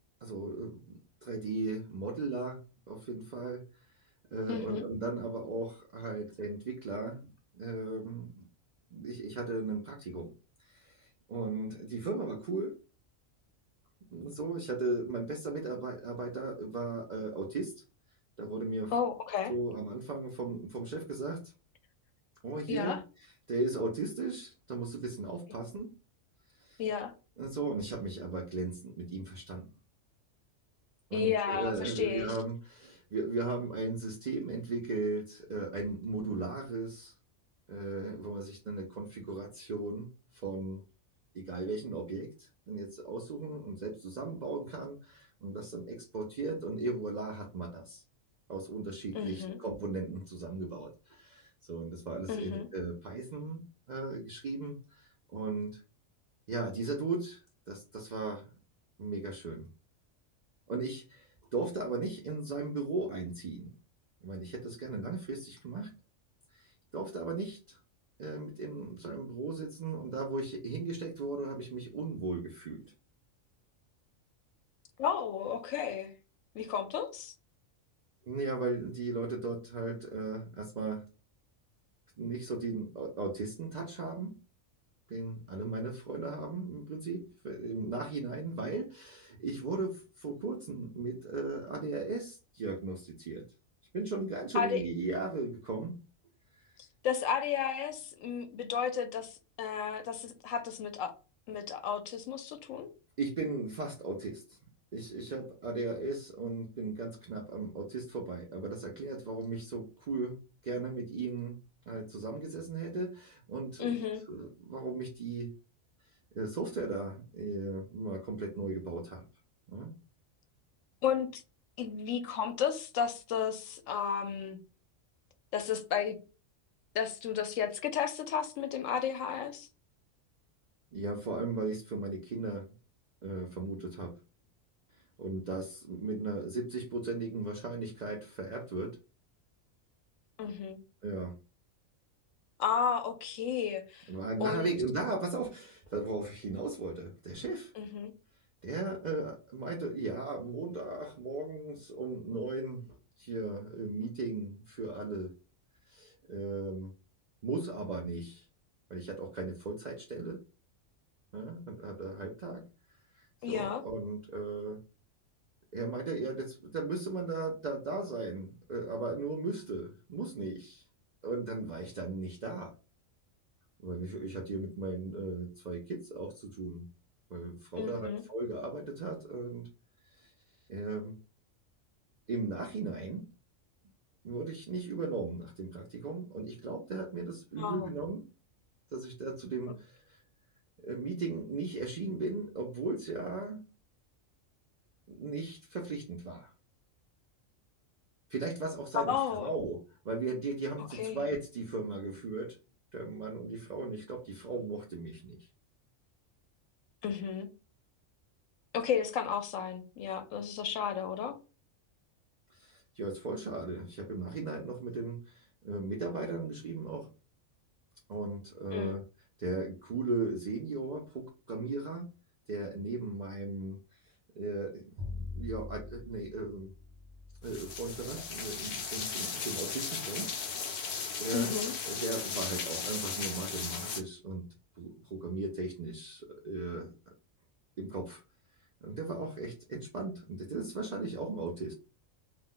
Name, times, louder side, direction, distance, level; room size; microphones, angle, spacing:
voice 1, 0.2-2.6 2.9-3.6 4.3-8.4 8.9-10.3 10.7-12.7 14.1-17.7 18.4-18.9 19.5-21.5 22.4-23.0 23.5-25.9 26.6-26.8 27.4-29.7 31.1-37.1 37.7-40.1 40.3-40.8 41.3-48.0 48.5-55.8 56.5-58.5 59.0-59.7 60.7-63.7 64.2-65.9 66.5-67.8 68.2-72.9 78.3-81.1 82.2-84.4 85.1-93.4 93.9-96.0 96.6-96.7 103.2-104.6 104.9-111.6 111.9-114.0 114.3-115.5 116.3-119.2 119.7-120.0 130.9-132.6 133.2-134.1 135.2-139.0 141.0-141.3 144.1-147.7 148.6-152.9 153.2-155.3 155.9-156.9 157.4-158.5 158.9-160.4 161.3-162.6 163.2-164.8 165.7-170.8 171.2-172.7 173.8-176.9 177.3-179.7 180.2-180.3 180.7-181.2 182.3-183.3 184.2-188.3 188.9-190.2 190.8-193.6 195.1-196.5 198.3-202.6 202.9-205.5 212.5-217.1 218.1-219.0 219.4-222.1 222.5-223.8 224.4-226.7 227.4-230.3 231.2-231.6 231.9-234.5 234.8-236.9 237.8-238.2 238.8-241.7, right 3 dB, 60° right, 0.4 m, -37 dB
voice 2, 4.5-4.8 18.9-19.5 22.7-23.0 26.8-27.1 31.1-32.3 49.1-49.6 52.3-52.7 75.0-76.1 76.5-77.3 94.5-94.8 97.0-101.1 101.5-102.9 113.8-114.2 121.0-121.4 121.8-124.6 125.5-126.2 126.9-129.7 140.4-140.8 142.6-144.1 144.4-144.7 147.8-148.1 163.4-163.8 177.8-178.2 187.6-187.9 198.9-199.5 200.9-201.2 207.0-207.5 208.7-211.4 218.7-219.0 231.3-231.7, left 8 dB, 80° left, 0.9 m, -33 dB
Bowed string instrument, 225.0-231.1, left 3 dB, 40° right, 0.8 m, -45 dB
sound 1, 227.5-234.0, left 5 dB, 60° left, 0.6 m, -37 dB
2.4 x 2.1 x 3.7 m
omnidirectional pair, 1.4 m